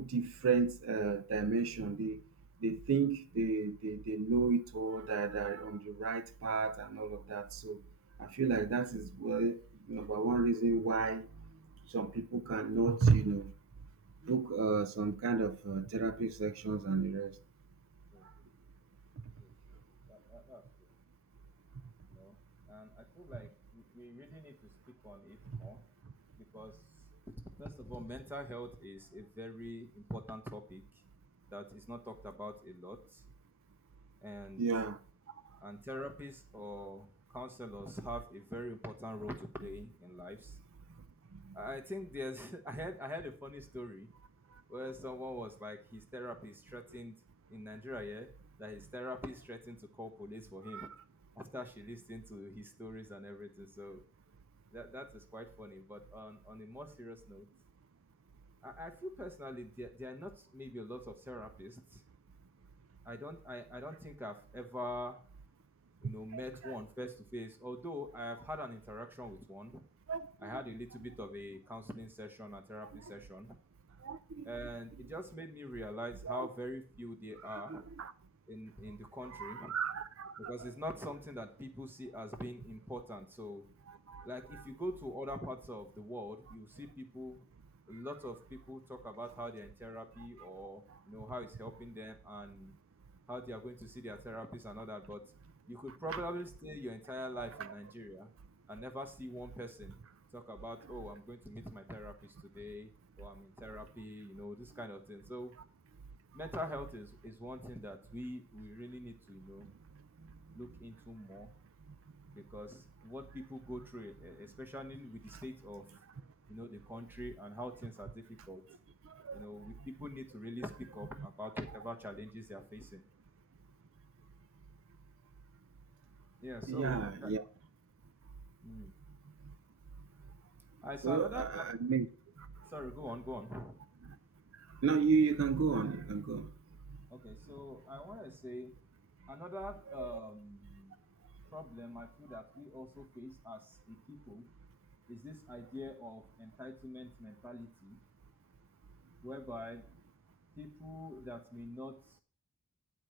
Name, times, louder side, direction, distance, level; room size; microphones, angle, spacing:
voice 1, 0.0-2.2 2.6-7.8 8.2-9.6 9.9-11.3 11.9-13.5 14.2-17.4 25.5-25.6 34.6-35.0 41.4-41.5 50.7-50.9 66.3-66.7 70.1-70.5 74.0-74.5 76.2-76.5 77.5-78.1 79.3-80.5 83.9-84.3 97.4-97.7 119.1-119.4 126.7-127.4 131.0-132.1 132.4-132.7 134.8-136.5 139.9-140.2, right 4 dB, 65° right, 0.5 m, -33 dB
voice 2, 20.1-20.6 22.1-22.4 22.7-24.6 24.9-25.8 26.4-26.8 27.6-30.8 31.5-33.2 34.2-34.6 35.6-40.6 41.5-44.1 44.7-47.2 47.5-48.3 48.6-50.9 51.4-54.0 54.7-57.5 58.6-62.0 63.0-65.2 66.0-69.8 70.4-73.6 74.4-77.9 78.5-79.7 80.4-83.6 84.2-87.4 87.9-92.7 93.3-95.2 95.7-98.3 98.7-100.0 100.3-102.9 103.2-105.5 106.3-109.7 110.5-111.5 112.3-116.0 116.5-118.6 119.3-123.0 126.4-127.3 128.6-128.9 130.8-131.6 132.7-133.8 137.1-138.8 139.3-141.0 141.5-144.5 145.1-148.0 149.2-149.9 150.6-152.2, equal, 10° right, 1.1 m, -45 dB
9.8 x 4.5 x 6.4 m
head